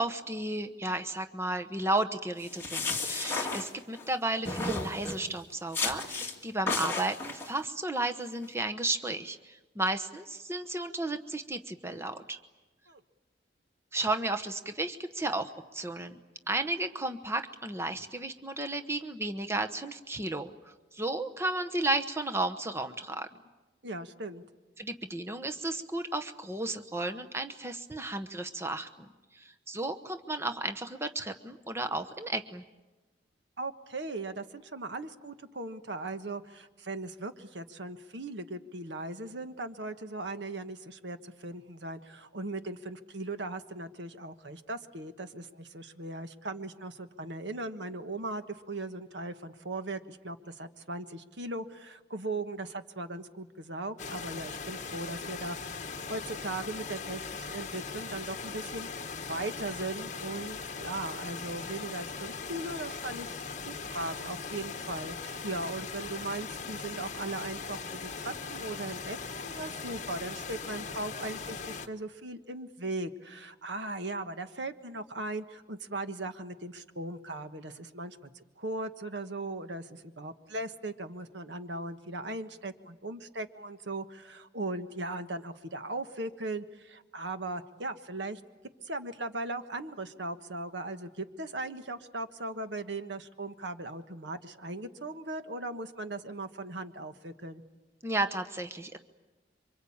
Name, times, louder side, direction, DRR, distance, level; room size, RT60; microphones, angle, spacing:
voice 1, 0.0-12.4 13.9-16.2 16.5-23.3 24.8-28.9 29.3-32.6 98.0-99.0, right 2 dB, 15° right, 7 dB, 1.0 m, -33 dB
sound 1, 2.4-4.1 4.5-5.3 5.7-6.3 6.7-7.5, left 3 dB, 15° left, 2.1 m, -33 dB
voice 2, 23.8-24.4 33.6-58.9 59.2-63.3 63.6-88.4 88.8-97.6, right 2 dB, 75° right, 9 dB, 1.4 m, -38 dB
sound 2, 54.0-71.9, left 5 dB, 40° left, 1.4 m, -39 dB
27.0 x 25.0 x 8.7 m, 1.1 s
head